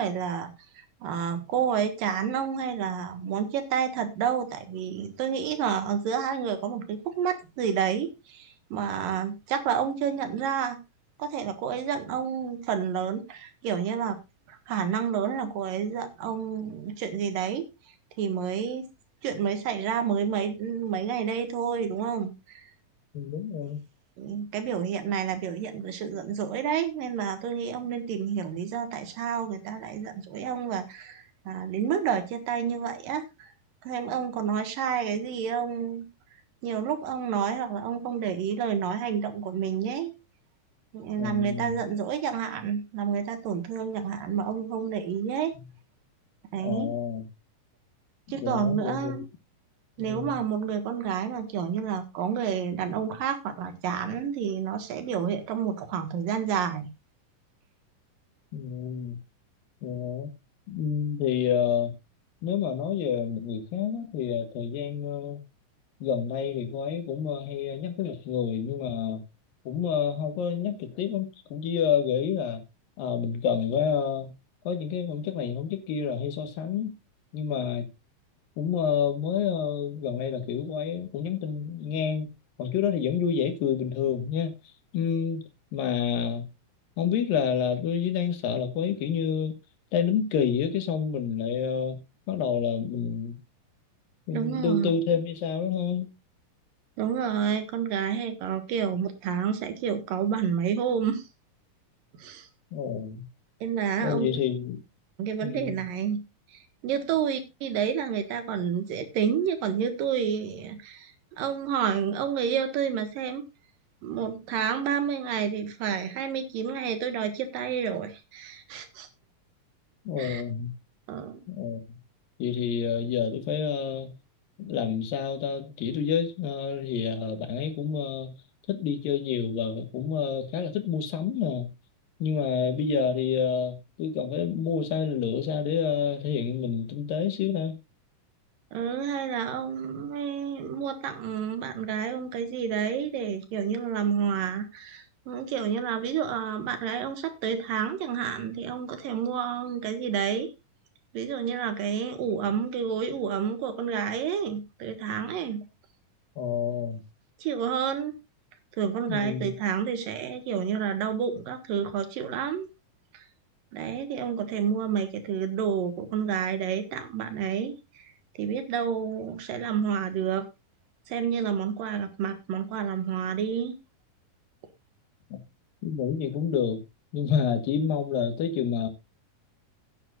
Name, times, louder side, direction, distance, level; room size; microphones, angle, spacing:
voice 1, 0.0-10.8 11.2-14.2 14.5-17.7 18.2-18.9 19.2-22.6 24.2-33.5 33.8-36.1 36.6-40.1 40.9-45.5 46.5-46.9 48.3-49.2 50.0-56.9 94.3-94.9 97.0-101.3 102.2-102.5 103.6-104.4 105.2-106.2 106.5-111.1 111.4-113.4 114.0-119.1 120.2-120.4 121.1-121.4 138.7-150.5 151.1-155.6 157.4-158.1 158.8-162.7 163.1-163.2 163.7-168.1 168.4-170.5 171.1-173.8, right 8 dB, 85° right, 3.2 m, -29 dB
voice 2, 23.1-23.8 41.2-41.8 45.5-45.6 46.6-47.3 48.3-49.1 50.0-50.4 58.5-59.2 59.8-60.3 60.7-61.9 62.4-65.4 66.0-69.2 69.7-72.6 73.0-74.3 74.6-76.9 77.3-77.9 78.6-82.3 82.6-84.5 84.9-85.4 85.7-86.5 87.0-89.6 89.9-92.0 92.3-93.4 94.3-96.1 102.7-103.3 104.0-104.8 105.4-105.8 120.1-120.7 121.5-122.0 122.4-124.1 124.6-128.4 128.7-131.7 132.2-137.8 156.4-157.0 159.1-159.5 175.3-175.4 175.8-176.8 177.1-178.9, left 7 dB, 85° left, 3.2 m, -28 dB
16.5 x 9.0 x 2.5 m
omnidirectional pair, 3.9 m